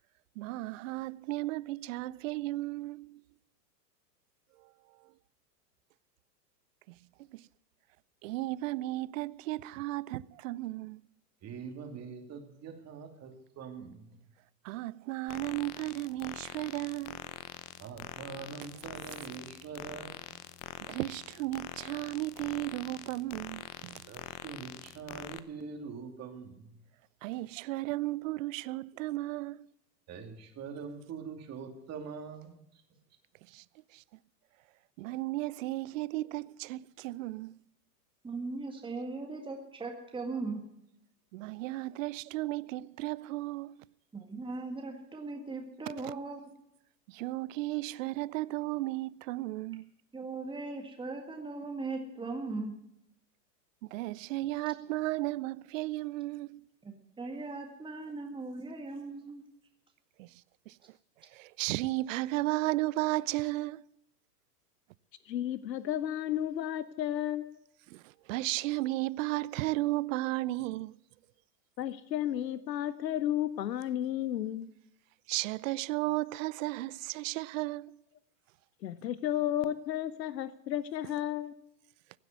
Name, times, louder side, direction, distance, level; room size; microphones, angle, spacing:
voice 1, 0.4-3.2 7.3-7.5 8.2-11.0 14.6-17.3 20.8-24.0 27.2-29.7 33.5-33.6 33.9-34.0 35.0-37.5 41.3-43.9 47.1-49.9 53.8-56.6 60.2-60.3 60.7-60.8 61.3-63.8 67.9-71.0 75.3-78.0, right 18 dB, 55° right, 0.5 m, -34 dB
voice 2, 11.4-14.2 17.8-20.4 24.1-26.8 30.1-32.6, right 5 dB, 30° right, 2.8 m, -44 dB
sound 1, 15.3-25.4, left 15 dB, 35° left, 0.8 m, -45 dB
voice 3, 38.2-40.6 44.1-46.4 50.1-52.8 56.8-59.4, right 3 dB, 10° right, 1.9 m, -39 dB
voice 4, 65.3-67.6 71.8-74.7 78.8-81.5, left 11 dB, 90° left, 0.8 m, -33 dB
16.0 x 8.0 x 9.3 m
hypercardioid pair, 115°, 49 cm